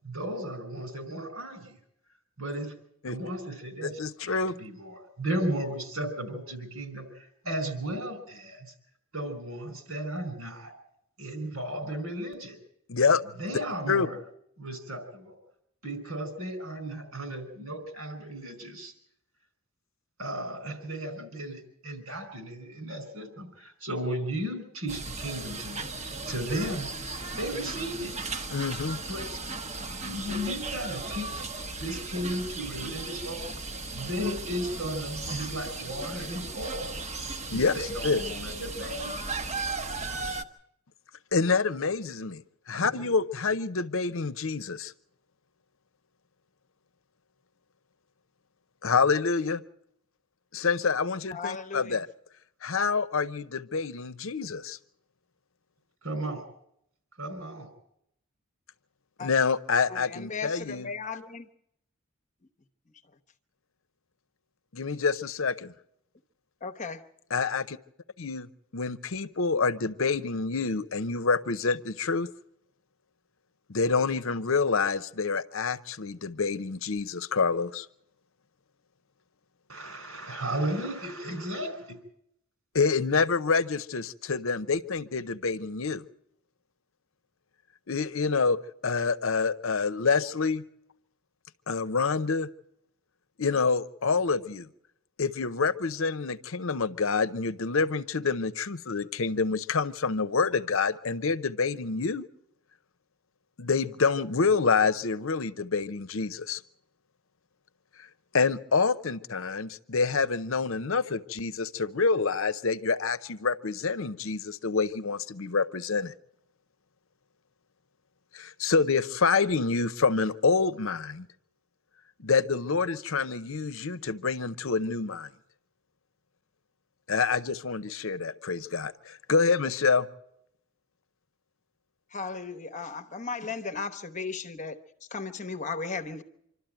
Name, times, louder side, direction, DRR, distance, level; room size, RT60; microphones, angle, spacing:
voice 1, 0.0-1.7 2.4-2.7 3.1-8.7 9.1-10.7 11.2-12.6 13.4-14.2 14.6-15.3 15.8-18.9 20.2-26.9 27.4-28.1 29.1-29.4 29.8-31.4 31.8-33.4 33.9-36.9 37.5-39.1 42.7-43.1 56.0-56.4 57.2-57.7 79.7-82.0, right 1 dB, 80° right, 8 dB, 5.0 m, -35 dB
voice 2, 3.8-4.5 12.9-13.2 13.9-14.1 28.5-29.0 37.5-38.2 41.3-42.4 42.7-44.9 48.8-49.6 50.5-52.1 52.6-54.8 59.2-60.9 64.7-65.7 67.3-67.8 68.2-68.5 68.7-72.3 73.7-77.9 82.7-86.0 87.9-88.6 88.8-90.6 91.7-92.5 93.4-94.7 95.2-102.2 103.6-106.6 108.3-116.1 118.3-121.3 122.2-125.3 127.1-130.1, left 4 dB, 65° left, 13 dB, 0.7 m, -27 dB
sound 1, 24.9-40.4, right 3 dB, 30° right, 1.0 m, -36 dB
voice 3, 51.3-52.0 59.2-59.3 59.9-61.5 66.6-67.0 132.1-134.8 135.1-136.2, left 4 dB, 35° left, 9 dB, 1.0 m, -36 dB
26.0 x 12.5 x 9.0 m, 0.75 s
head